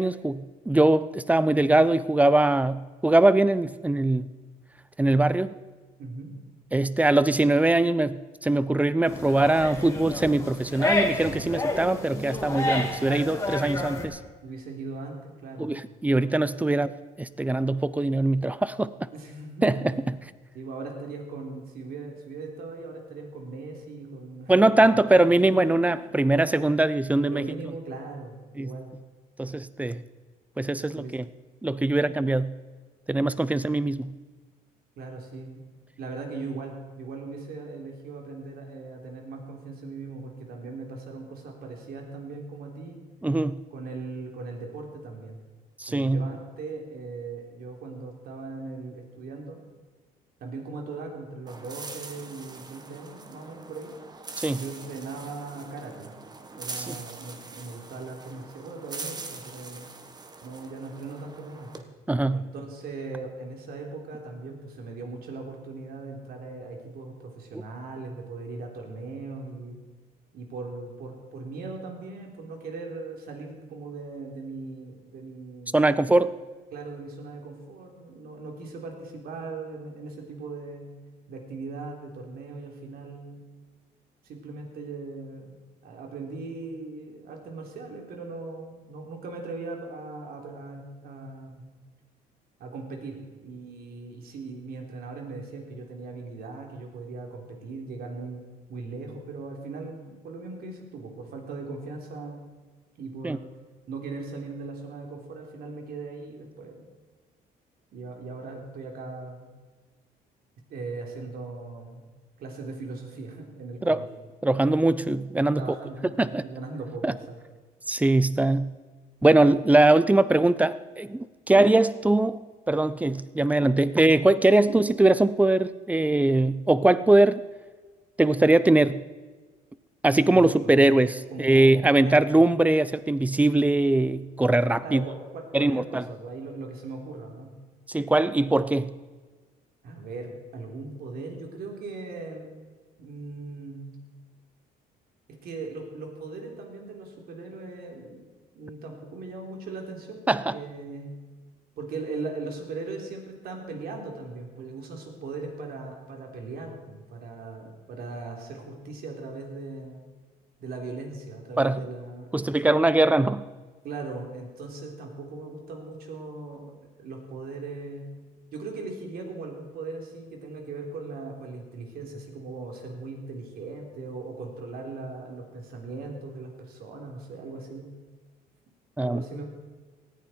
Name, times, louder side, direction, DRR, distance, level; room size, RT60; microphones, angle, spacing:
voice 1, 0.0-4.2 5.0-5.5 6.7-14.2 15.6-18.9 19.6-19.9 24.5-27.4 28.6-28.7 29.4-30.0 30.6-31.2 31.6-32.5 33.1-34.1 43.2-43.6 45.8-46.3 54.4-54.6 56.9-57.0 62.1-62.5 75.7-76.3 103.2-103.4 113.8-114.0 114.4-115.7 116.2-116.4 117.0-117.1 117.9-118.7 119.2-127.4 128.2-129.0 130.0-135.0 135.5-136.0 137.9-138.9 150.3-150.6 161.6-161.8 162.3-163.4 179.0-179.2, right 2 dB, 10° right, 16 dB, 0.6 m, -22 dB
voice 2, 6.0-6.3 14.4-15.7 19.1-20.2 20.5-26.6 27.2-28.9 30.9-31.1 35.0-35.6 36.0-43.0 43.7-45.4 45.9-49.6 50.4-53.9 54.6-56.2 56.5-59.9 60.4-61.8 62.3-69.8 70.3-75.8 76.7-80.9 81.3-83.4 84.2-85.6 85.8-91.7 92.6-102.4 103.0-103.4 103.9-106.9 107.9-109.5 110.7-112.1 112.4-114.1 115.6-117.4 124.6-124.9 130.3-132.5 134.8-137.6 139.8-142.5 143.0-144.0 145.3-148.3 148.5-151.2 151.8-160.0 160.6-162.7 163.8-168.1 168.5-177.9 179.0-179.4, right 3 dB, 65° right, 2 dB, 3.7 m, -39 dB
sound 1, 9.1-14.1, left 2 dB, 15° left, 2.7 m, -29 dB
sound 2, 51.5-61.8, right 3 dB, 25° right, 1.5 m, -42 dB
18.5 x 14.5 x 4.5 m, 1.4 s
cardioid pair, 110°, 17 cm